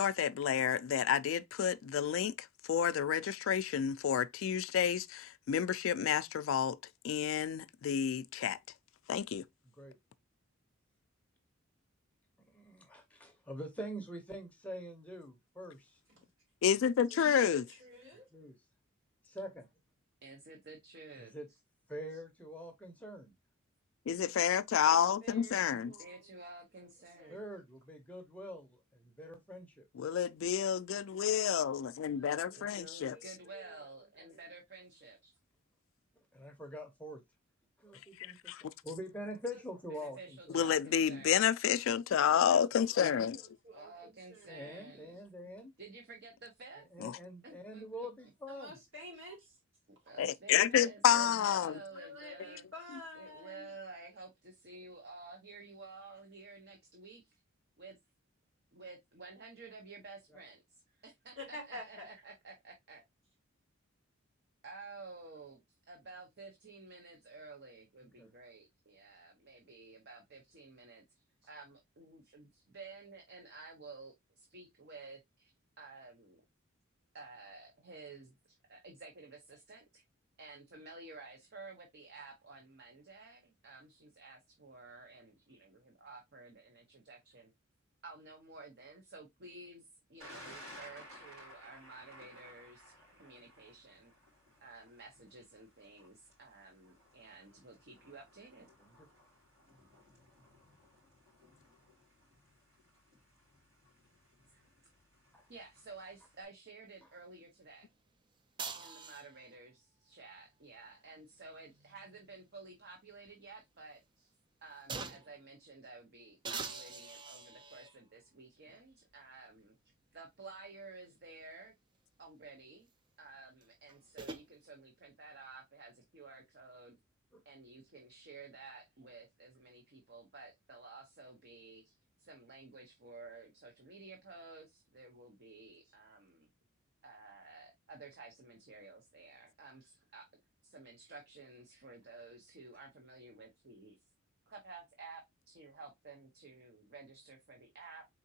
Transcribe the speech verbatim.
that, Blair, that I did put the link for the registration for Tuesday's Membership Master Vault in the chat. Thank you. Great. Of the things we think, say, and do, first. Is it the truth? Truth. Second. Is it the truth? Is it fair to all concerned? Is it fair to all concerned? Fair to all concerned. Third will be goodwill and better friendship. Will it build goodwill and better friendships? Goodwill and better friendships. And I forgot fourth. Will be beneficial to all. Will it be beneficial to all concerned? All concerned. And, and, and. Did you forget the fifth? And, and, and will it be fun? The most famous. Is it fun? It will be fun. It will. I hope to see you all, hear you all here next week with with one hundred of your best friends. Oh, about fifteen minutes early would be great. Yeah, maybe about fifteen minutes. Um, Ben and I will speak with um, uh, his executive assistant and familiarize her with the app on Monday. Um, she's asked for, and you know, we have offered an introduction. I'll know more then, so please, you know, refer to our moderators' communication um, messages and things, um, and we'll keep you updated. Yeah, so I, I shared it earlier today in the moderators chat. Yeah, and so it hasn't been fully populated yet, but um, as I mentioned, I would be populating it over the course of this weekend. Um, the flyer is there already, um, and so you can certainly print that off. It has a Q R code, and you can share that with as many people, but there'll also be some language for social media posts. There will be um, uh, other types of materials there. Um, uh, some instructions for those who aren't familiar with the Clubhouse app to help them to register for the app.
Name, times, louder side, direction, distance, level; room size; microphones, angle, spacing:
voice 1, 0.0-6.8 7.0-8.6 9.1-9.4 16.6-17.6 24.1-25.9 30.0-33.2 38.5-38.6 40.5-43.4 47.0-47.1 50.2-51.8, left 8 dB, 70° left, 0.3 m, -30 dB
voice 2, 12.5-16.0 18.3-18.6 19.2-19.7 21.2-21.5 21.9-23.3 27.3-29.8 36.3-37.2 37.8-40.6 44.5-45.7 46.9-48.8 68.2-68.3 98.9-99.1 105.3-105.4 118.7-118.8 127.3-127.4, equal, 5° left, 0.7 m, -45 dB
voice 3, 17.1-18.3 24.7-26.4 27.2-27.4 32.1-32.8 33.1-33.3 33.5-33.8 34.3-34.4 39.5-39.6 42.8-42.9 43.3-44.7 48.5-49.5 51.9-53.7 61.4-62.1, left 1 dB, 65° right, 3.3 m, -50 dB
voice 4, 20.2-21.3 22.1-22.2 26.0-27.4 32.5-35.4 39.9-41.4 43.7-45.2 45.8-46.8 47.4-48.1 49.1-49.2 49.9-52.7 53.1-57.4 57.8-58.0 58.7-63.0 64.6-65.6 65.9-71.0 71.4-76.4 77.1-80.0 80.4-87.5 88.0-94.1 94.6-98.7 104.5-104.6 105.5-107.9 108.8-114.3 114.6-119.8 120.1-121.7 122.2-122.9 123.2-127.0 127.4-136.5 137.0-140.3 140.6-144.0 144.5-148.1, right 3 dB, 50° right, 0.8 m, -52 dB
Thunder, 90.2-106.4, left 1 dB, 90° right, 3.6 m, -58 dB
sound 1, 108.6-109.6 111.3-112.9 113.3-113.4 114.9-115.4 116.4-118.0 118.9-119.0 123.6-124.5, right 4 dB, 20° right, 0.4 m, -45 dB
4.4 x 3.7 x 2.7 m
head